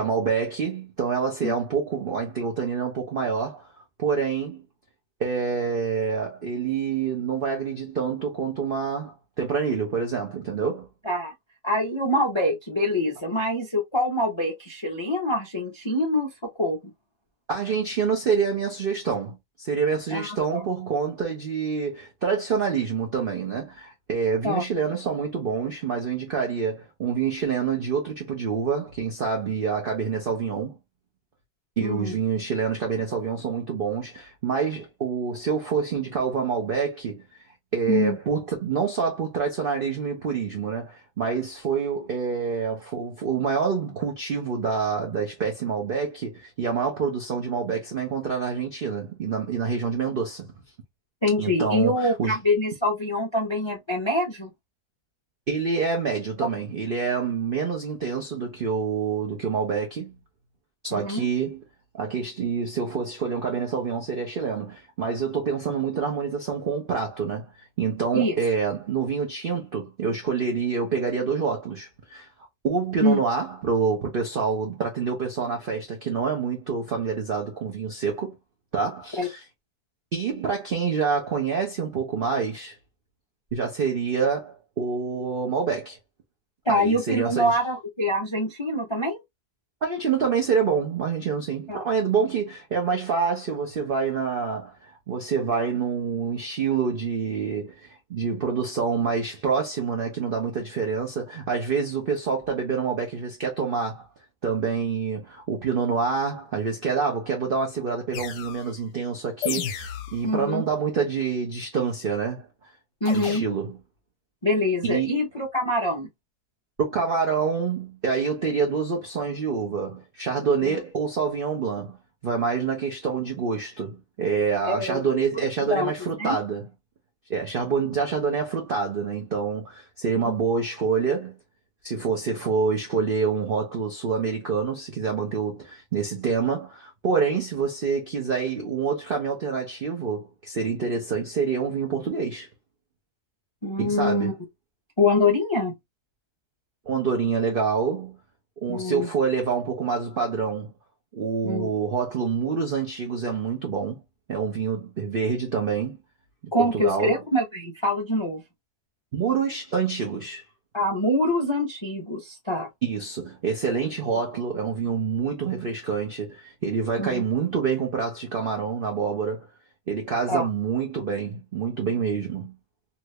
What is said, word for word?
a Malbec, então ela assim, é um pouco, o tanino é um pouco maior, porém é, ele não vai agredir tanto quanto uma Tempranillo, por exemplo, entendeu? Tá. Aí o Malbec, beleza, mas qual Malbec? Chileno, argentino, socorro? Argentino seria a minha sugestão. Seria a minha sugestão por conta de tradicionalismo também, né? É, vinhos Tá. chilenos são muito bons, mas eu indicaria um vinho chileno de outro tipo de uva, quem sabe a Cabernet Sauvignon. E os Hum, vinhos chilenos Cabernet Sauvignon são muito bons, mas o, se eu fosse indicar uva Malbec, é, hum, por tra- não só por tradicionalismo e purismo, né? Mas foi, o- é, fo- fo- o maior cultivo da, da espécie Malbec e a maior produção de Malbec você vai encontrar na Argentina e na, e na região de Mendoza. entendi. E Então, o os- Cabernet Sauvignon também é, é médio? ele é médio também. Ele é menos intenso do que o, do que o Malbec. Só Uhum. que a questão, se eu fosse escolher um Cabernet Sauvignon seria chileno. Mas eu tô pensando muito na harmonização com o prato, né? Então, Isso. é, no vinho tinto, eu escolheria, eu pegaria dois rótulos. O Pinot Hum, Noir, pro, pro pessoal, para atender o pessoal na festa que não é muito familiarizado com vinho seco, tá? é. E para quem já conhece um pouco mais, já seria o Malbec. Tá, e Aí o seriam Pinot Noir essas. é argentino também? Argentino também seria bom, argentino sim. Tá. Não, é bom que é mais fácil, você vai na, você vai num estilo de, de produção mais próximo, né, que não dá muita diferença. Às vezes o pessoal que tá bebendo Malbec, às vezes quer tomar também o Pinot Noir, às vezes quer, ah, vou, quer, vou dar uma segurada, pegar um vinho menos intenso aqui, e para não Uhum. dar muita de, distância, né, de Uhum. estilo. Beleza. E E pro camarão? pro camarão, aí eu teria duas opções de uva: Hum, Chardonnay ou Sauvignon Blanc. Vai mais na questão de gosto. É, É, a Chardonnay é os Chardonnay mais brancos, né? frutada. É, Charbon- já Chardonnay é frutada, né? Então seria uma boa escolha. Se você for escolher um rótulo sul-americano, se quiser manter o- nesse tema. Porém, se você quiser ir um outro caminho alternativo, que seria interessante, seria um vinho português. Quem Hum, sabe? o Andorinha? Um andorinha legal. Um, se eu Hum, for elevar um pouco mais o padrão, hum. o rótulo Muros Antigos é muito bom. É um vinho verde também, de Como que eu escrevo, Portugal. meu bem? Fala de novo. Muros Antigos. Ah, muros antigos, tá. Isso. Excelente rótulo. É um vinho muito Hum, refrescante. Ele vai cair hum, muito bem com pratos de camarão na abóbora. Ele casa tá. muito bem, muito bem mesmo.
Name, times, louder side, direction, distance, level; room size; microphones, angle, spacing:
voice 1, 0.0-3.7 4.0-4.6 5.2-10.9 17.5-30.8 31.8-37.2 37.7-50.5 51.4-52.4 55.5-60.1 60.8-61.6 61.9-72.3 72.6-78.4 78.7-79.4 80.1-82.8 83.5-86.0 86.7-87.6 89.8-104.1 104.4-112.5 113.1-113.7 114.8-115.2 116.8-122.0 122.2-126.7 127.3-131.4 131.8-142.5 143.8-144.4 146.9-148.2 148.6-150.7 151.1-154.0 154.3-156.0 156.6-157.2 159.1-160.4 162.8-169.5 169.9-172.5, right 6 dB, 50° right, 0.6 m, -27 dB
voice 2, 11.6-16.3 16.6-16.8 20.1-20.6 24.4-24.6 31.8-32.2 37.9-38.2 51.2-54.5 60.9-61.3 68.1-68.4 73.0-73.2 79.1-79.3 86.6-89.2 91.7-91.9 110.2-110.6 113.0-113.4 114.4-116.1 120.6-120.8 124.6-125.0 125.3-125.9 126.2-126.3 130.2-130.3 143.6-144.3 145.0-145.7 148.7-149.1 151.4-151.7 156.5-158.4 160.7-162.7 167.0-167.2 170.3-170.5, left 1 dB, 45° left, 0.3 m, -25 dB
sound 1, 108.1-108.7 109.4-110.3 113.0-113.4, left 9 dB, 85° left, 1.3 m, -32 dB
2.9 x 2.6 x 3.1 m
omnidirectional pair, 1.8 m